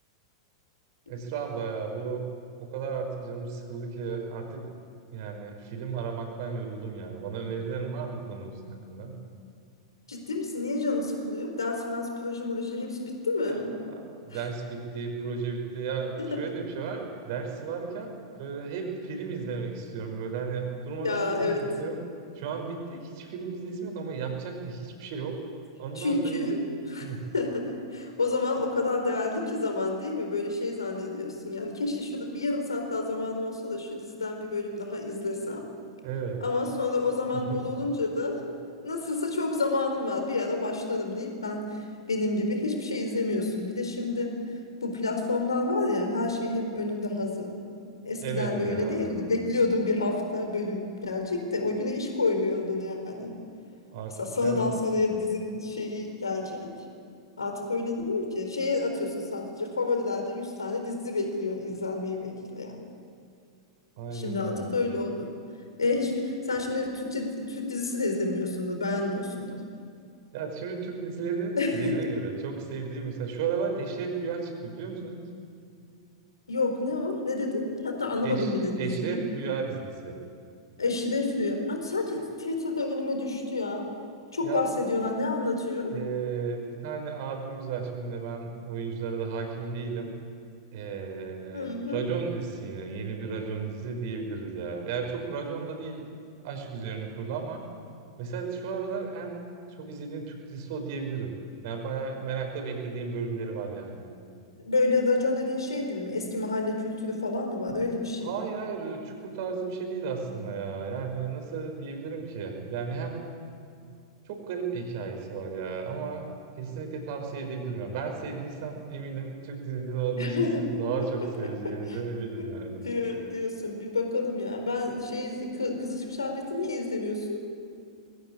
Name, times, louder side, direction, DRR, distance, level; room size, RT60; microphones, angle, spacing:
voice 1, 1.1-2.2 2.6-4.6 5.1-9.2 13.5-22.0 22.4-25.4 25.8-26.5 27.0-27.2 36.0-36.4 37.3-37.8 48.2-49.3 53.9-54.2 54.4-54.6 64.0-64.7 70.3-75.2 78.2-80.2 84.4-84.6 85.9-90.1 90.7-96.0 96.4-97.6 98.2-99.4 99.7-101.3 101.6-104.0 108.2-113.2 114.3-116.3 116.6-122.8, right 5 dB, 50° right, 3 dB, 5.3 m, -34 dB
voice 2, 10.1-13.7 16.2-16.4 20.9-21.7 26.0-26.6 26.9-35.7 36.4-38.4 38.8-44.4 44.8-47.5 48.0-53.4 54.2-56.7 57.4-62.8 64.1-65.3 65.8-69.6 71.5-72.1 76.5-79.2 80.8-83.9 84.3-86.0 91.5-92.0 104.6-108.4 120.2-120.7 121.6-122.0 122.4-122.6 122.8-127.4, left 3 dB, 75° left, 4 dB, 4.4 m, -29 dB
21.5 x 16.0 x 9.9 m, 2.3 s
figure-of-eight pair, 95°, 2 cm